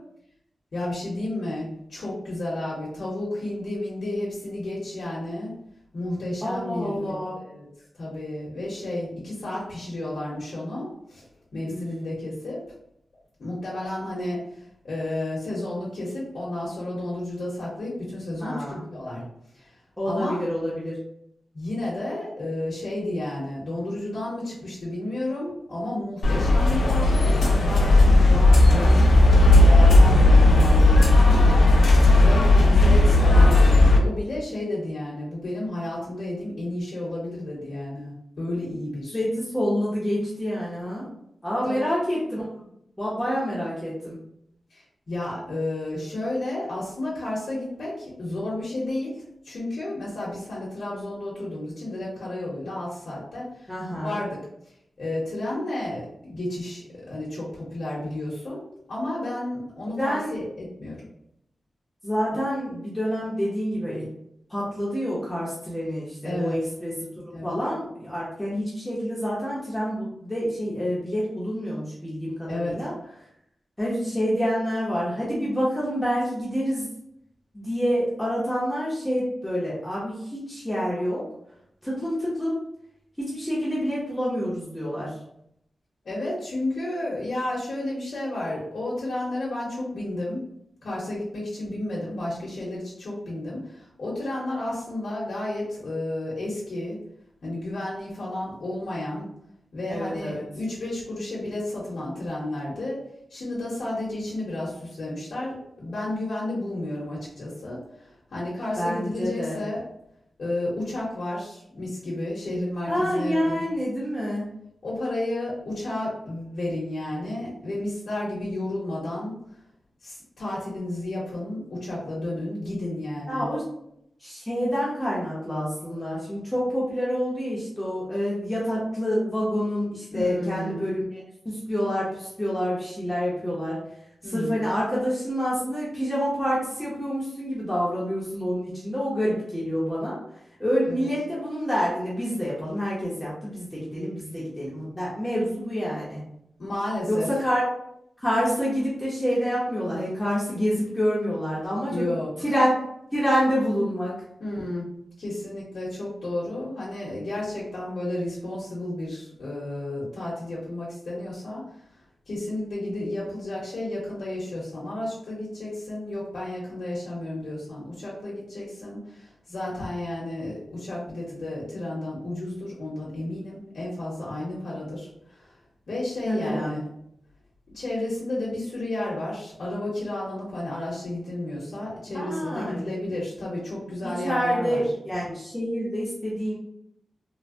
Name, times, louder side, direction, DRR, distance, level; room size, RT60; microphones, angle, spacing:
voice 1, 0.7-5.5 5.9-7.7 7.9-12.6 13.4-19.2 19.5-19.7 20.0-20.4 21.5-31.8 32.2-33.7 34.0-39.2 41.6-41.8 44.7-49.1 49.4-53.7 54.0-54.5 55.0-61.0 62.3-62.4 66.2-66.6 67.3-67.6 72.5-72.9 86.0-90.4 90.8-97.0 97.4-99.3 99.7-103.0 103.3-109.8 110.4-113.6 114.8-119.3 120.0-123.5 130.1-130.8 134.2-134.6 140.9-141.1 146.6-147.3 151.9-152.3 154.4-154.9 155.2-161.6 162.3-175.5 175.9-176.8 177.7-184.8, left 1 dB, 55° left, -7 dB, 0.8 m, -32 dB
voice 2, 6.4-7.3 11.7-11.8 18.4-18.8 20.0-21.0 39.1-41.1 41.4-42.5 43.0-44.2 53.7-54.2 60.0-60.3 62.0-64.1 64.5-66.9 67.4-72.9 73.8-76.9 77.5-81.3 81.8-82.6 83.2-85.1 99.9-100.4 108.8-109.6 112.9-114.5 123.3-123.6 124.2-133.8 134.3-140.2 140.6-146.2 147.1-147.6 148.2-152.0 152.4-152.8 153.1-154.2 176.2-176.8 182.1-182.9 184.0-186.6, equal, 5° left, -7 dB, 0.6 m, -27 dB
sound 1, 26.2-34.0, left 2 dB, 90° left, 0.5 m, -15 dB
3.1 x 2.0 x 2.5 m, 0.76 s
wide cardioid pair, 175°, 0 cm